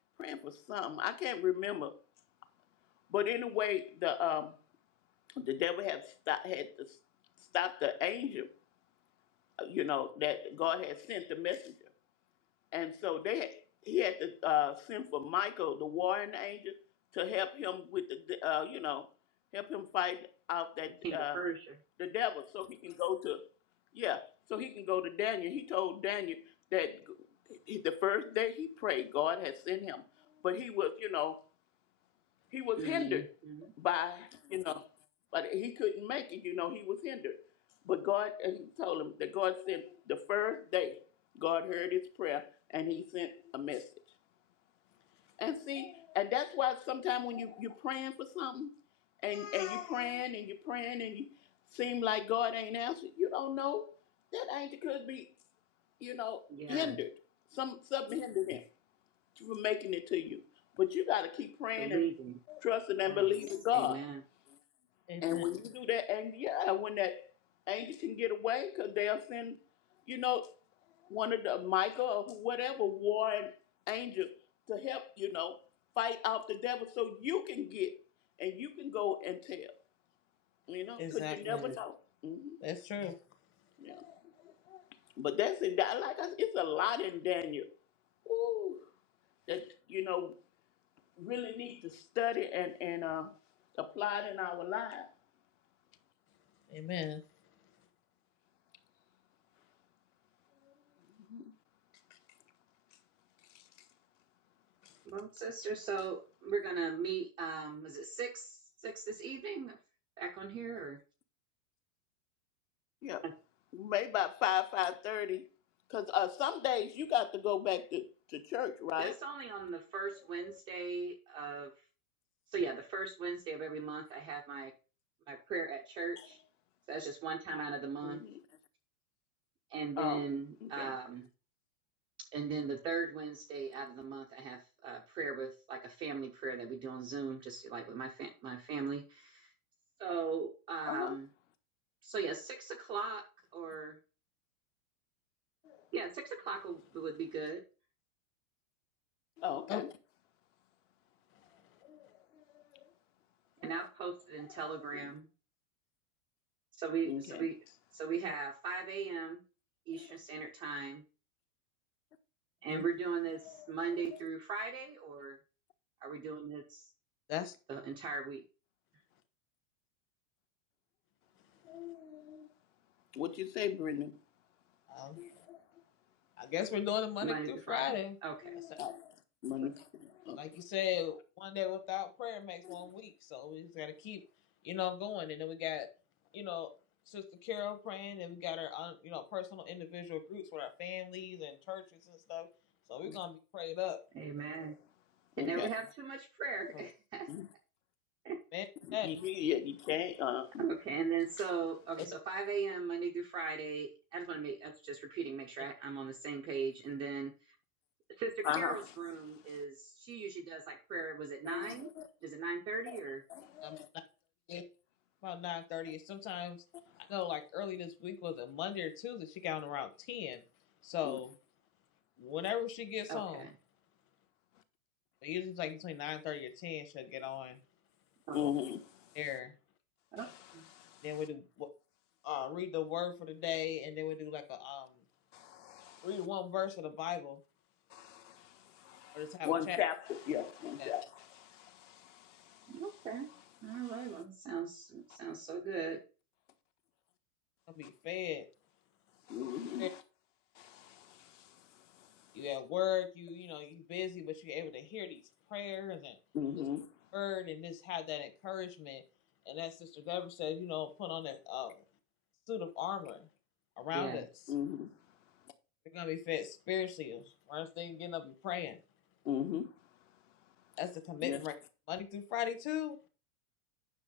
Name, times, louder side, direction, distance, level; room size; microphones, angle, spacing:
voice 1, 0.2-2.0 3.1-4.6 5.4-7.0 7.5-8.5 9.6-11.7 12.7-16.8 17.1-19.1 19.5-21.4 22.0-23.5 23.9-26.4 26.7-27.2 27.5-30.0 30.4-31.4 32.5-33.3 33.8-34.9 35.3-37.4 37.8-41.0 41.3-43.9 45.4-48.7 49.2-51.3 51.7-54.0 54.3-55.3 56.0-57.2 57.5-58.7 59.4-60.4 60.8-62.1 62.5-64.0 65.2-67.3 67.7-69.6 70.1-70.5 71.1-73.5 73.9-74.4 74.7-75.6 76.0-78.0 78.4-79.7 80.7-82.6 83.8-84.8 85.2-87.7 88.3-88.9 89.5-90.3 91.2-93.4 93.7-95.1 101.3-101.4 113.0-113.2 113.7-115.5 115.9-119.1 120.5-120.6 128.0-128.4 130.0-130.2 130.6-130.9 140.9-141.2 145.6-145.8 149.4-149.9 151.8-152.1 152.3-152.6 154.9-155.1 157.0-157.5 160.0-160.1 171.6-172.5 173.1-174.1 175.2-175.6 178.4-179.1 179.4-180.4 182.6-182.7 193.0-193.2 194.4-194.5 195.4-195.7 197.3-197.5 198.9-200.7 208.4-208.8 211.5-212.1 213.3-213.9 221.0-221.2 228.3-228.8 230.7-231.0 235.3-236.1 237.9-242.8 243.9-244.0 249.3-249.9 250.5-251.5 252.0-252.1 256.3-256.9 264.5-264.9 269.2-269.7 271.2-271.4, left 12 dB, 55° left, 1.5 m, -35 dB
voice 2, 21.0-21.8 32.8-33.7 56.5-57.0 61.8-62.4 63.0-63.3 63.7-64.2 81.4-81.7 105.1-109.8 110.2-111.0 113.2-113.3 119.0-121.7 122.5-124.7 125.3-126.4 126.9-128.2 129.7-131.3 132.2-139.5 140.0-141.3 142.0-143.2 143.5-144.0 145.9-147.6 153.6-155.3 156.8-157.6 157.9-159.4 159.9-161.0 162.6-165.4 166.0-166.9 167.7-168.4 177.2-178.3 194.1-194.7 195.4-197.3 198.2-198.4 200.6-207.3 208.1-211.9 212.2-213.2 223.1-223.5 228.3-228.4 230.1-230.3 230.5-230.7 242.7-243.3 243.6-246.0 263.9-264.2, right 5 dB, 10° right, 0.5 m, -39 dB
voice 3, 65.1-65.5 81.0-81.6 82.6-83.2 96.7-97.2 149.7-149.8 162.7-162.8 167.3-167.6 174.9-175.2 176.4-178.2 180.3-184.2 184.6-185.9 186.3-186.7 187.1-192.5 192.9-194.0 196.7-196.9 198.5-198.7 198.9-199.1 213.6-213.8 214.5-214.6 215.2-216.6 217.1-220.4 220.8-221.3 222.2-223.5 225.2-227.6 228.4-228.5 229.1-229.5 231.0-231.7 232.2-235.0 236.0-237.4 239.1-239.8 240.8-240.9 247.7-248.5 249.8-249.9 252.3-255.2 255.5-256.2 256.6-256.7 257.1-259.0 259.4-261.7 262.5-263.3 263.8-264.3 265.9-268.8 270.8-271.5 271.9-273.0, left 11 dB, 25° left, 1.2 m, -39 dB
10.0 x 6.2 x 3.8 m
supercardioid pair, 165°, 44 cm